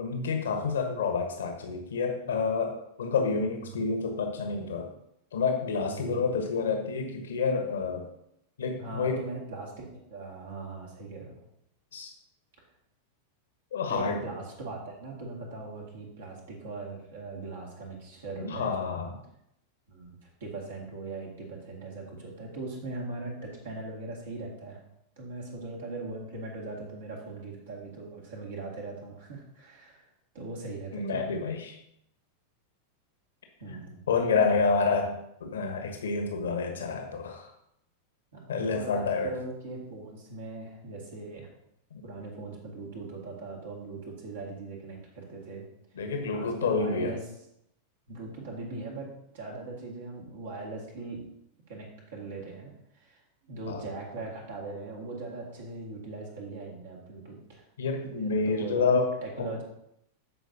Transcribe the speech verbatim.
उनके काफ़ी सारे ड्रॉबैक्स थे एक्चुअली कि यार अ, उनका व्यूइंग एक्सपीरियंस उतना अच्छा नहीं था। तो मैं ग्लास की ज़रूरत इसलिए रहती है क्योंकि यार लाइक हाँ वही तो मैंने प्लास्टिक हाँ हाँ सही कह रहे हो। जब हार्ड। ग्लास तो आता है ना, तुम्हें पता होगा कि प्लास्टिक और ग्लास का मिक्सचर होता है जो हाँ फिफ्टी परसेंट हो या एट्टी परसेंट ऐसा कुछ होता है, तो उसमें हमारा टच पैनल वगैरह सही रहता है। तो मैं सोच रहा था अगर वो इम्प्लीमेंट हो जाता तो मेरा फ़ोन गिरता भी, तो अक्सर मैं गिराते रहता हूँ तो वो सही रहता मैं थोड़ा। भी भाई हम्म। फोन गिराने का हमारा एक्सपीरियंस बहुत ज़्यादा अच्छा रहा है तो हाँ, एक लेट्स और नॉट बात डाइवर्ट। कि फ़ोन्स में जैसे पुराने फ़ोन्स में ब्लूटूथ होता था तो हम ब्लूटूथ से सारी चीज़ें कनेक्ट करते थे। देखिए ब्लूटूथ तो आजकल अभी भी है। वायरलेस, ब्लूटूथ अभी भी है बट ज़्यादातर चीज़ें हम वायरलेसली कनेक्ट कर ले रहे हैं। जो हाँ जैक वैक हटा दे रहे हैं वो ज़्यादा अच्छे से यूटिलाइज कर लिया है इनने अब ब्लूटूथ। ये तो मेरा तो वो टेक्नोलॉजी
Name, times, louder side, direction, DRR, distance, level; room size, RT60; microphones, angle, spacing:
voice 1, 0.0-4.9 5.3-8.1 8.6-9.2 11.9-12.1 13.7-14.2 18.4-19.2 30.9-31.8 33.7-33.8 34.1-37.5 38.5-39.3 41.9-42.0 46.0-47.1 53.7-53.8 57.8-59.1 59.4-59.5, left 4 dB, 65° left, 5 dB, 1.1 m, -28 dB
voice 2, 5.9-6.3 8.8-11.4 12.6-12.7 13.9-18.7 19.9-24.8 25.2-30.1 30.3-31.2 33.6-34.0 38.3-41.5 42.0-45.7 46.3-47.2 48.1-49.1 49.3-51.2 51.7-53.2 53.5-57.6 58.0-59.6, right 3 dB, 60° right, -2 dB, 1.9 m, -40 dB
14.0 x 4.7 x 2.7 m, 0.78 s
figure-of-eight pair, 90°, 0 cm